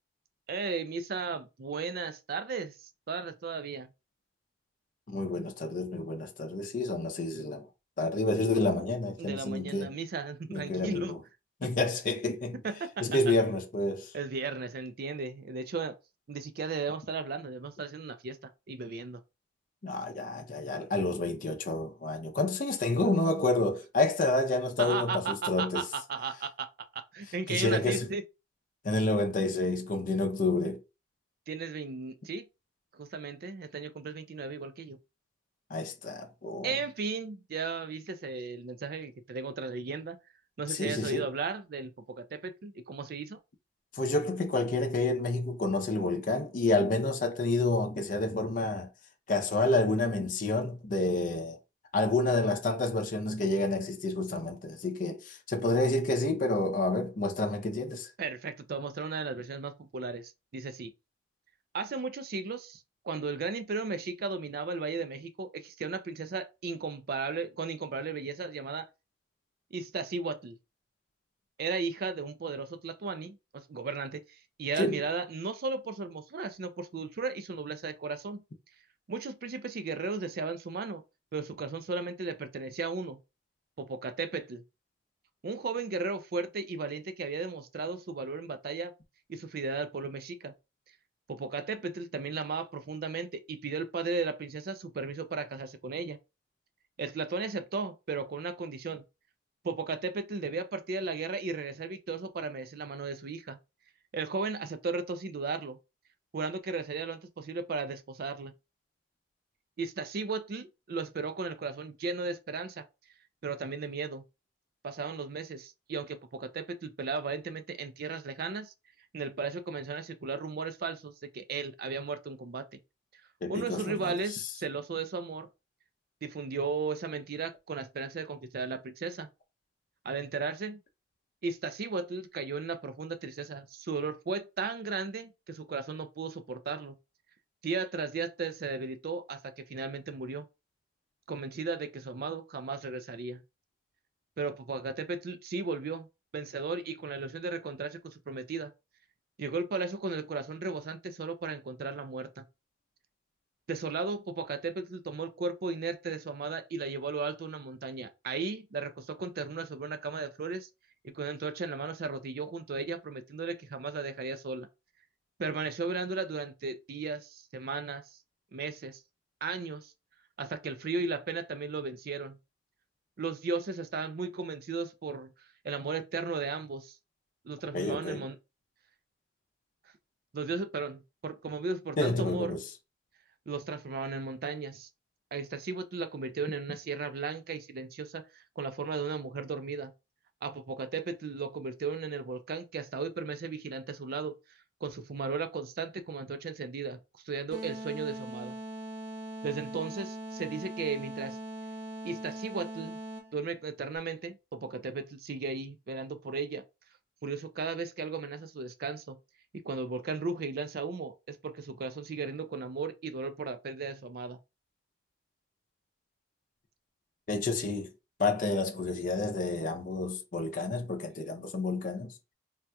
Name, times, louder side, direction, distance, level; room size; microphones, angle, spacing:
voice 1, 0.5-2.8 3.1-3.9 9.2-11.1 12.6-13.1 14.1-16.0 16.3-18.4 18.7-19.2 24.8-26.7 26.9-28.2 31.5-32.4 32.9-35.0 36.6-40.2 40.6-43.4 58.2-60.9 61.7-68.9 69.7-70.6 71.6-74.2 74.6-78.4 79.1-81.0 81.3-83.2 83.8-84.6 85.4-88.9 89.3-90.5 91.3-96.2 97.0-99.0 99.6-103.6 104.1-105.8 106.3-108.5 109.8-112.8 113.4-114.2 114.8-118.7 119.1-122.8 123.5-125.5 126.2-129.3 130.0-130.8 131.4-137.0 137.6-140.5 141.3-143.4 144.4-146.1 146.3-148.7 149.4-152.4 153.7-160.7 161.0-164.7 165.4-168.0 168.5-169.0 169.4-169.9 170.4-172.4 173.2-175.3 175.6-176.9 177.4-178.4 180.3-182.5 183.5-184.9 185.3-188.2 188.6-189.9 190.4-194.4 194.8-197.0 197.2-198.6 199.4-201.4 202.0-203.0 203.3-206.6 207.2-209.2 209.6-214.4, right 4 dB, 55° right, 0.4 m, -35 dB
voice 2, 5.1-7.7 8.0-9.9 10.5-11.2 11.6-12.6 13.0-14.1 19.8-25.9 27.5-28.1 28.8-30.8 35.7-36.7 40.7-41.3 43.9-48.9 49.3-51.6 51.9-58.1 74.7-75.1 123.4-124.5 177.7-178.2 182.0-182.6 217.3-217.9 218.2-222.2, left 2 dB, 50° left, 0.5 m, -29 dB
sound 1, 197.5-203.5, right 1 dB, 75° right, 1.6 m, -41 dB
3.4 x 2.8 x 2.2 m
head